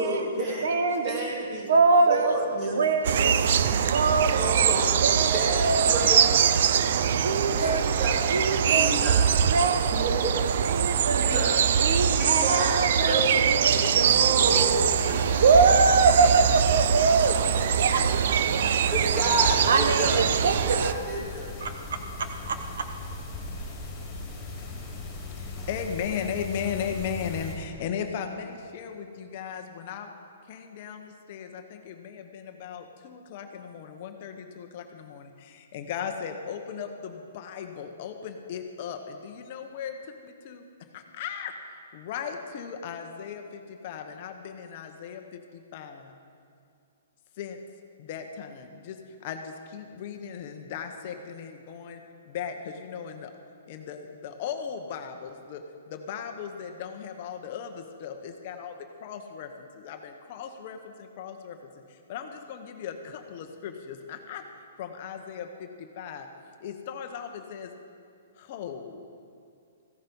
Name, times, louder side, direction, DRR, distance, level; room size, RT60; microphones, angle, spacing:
voice 1, 0.0-0.7 1.0-1.7 2.1-2.8 3.2-3.8 4.3-5.0 5.3-6.8 7.5-8.2 8.6-9.2 9.9-10.5 11.0-15.4 17.6-17.7 18.2-18.3 18.9-21.6, right 1 dB, 25° right, -2 dB, 2.7 m, -31 dB
voice 2, 0.6-1.3 1.7-2.3 2.7-3.6 3.9-4.7 5.0-7.8 8.3-8.9 9.5-10.2 10.7-11.3 11.8-14.8 15.1-17.4 17.8-18.7 19.6-20.9 21.6-21.7 22.5-22.6, right 4 dB, 70° right, 7 dB, 1.1 m, -24 dB
sound 1, 3.0-20.9, right 8 dB, 55° right, 0.5 m, -23 dB
sound 2, 14.4-27.6, left 2 dB, 15° left, 3.1 m, -39 dB
voice 3, 25.4-30.1 30.5-40.6 40.9-41.5 41.9-46.1 47.4-47.6 48.0-52.0 52.3-53.3 53.7-66.3 66.6-67.7 68.4-69.0, left 7 dB, 40° left, 5 dB, 0.9 m, -37 dB
14.5 x 10.0 x 5.4 m, 2.4 s
hypercardioid pair, 165°, 0 cm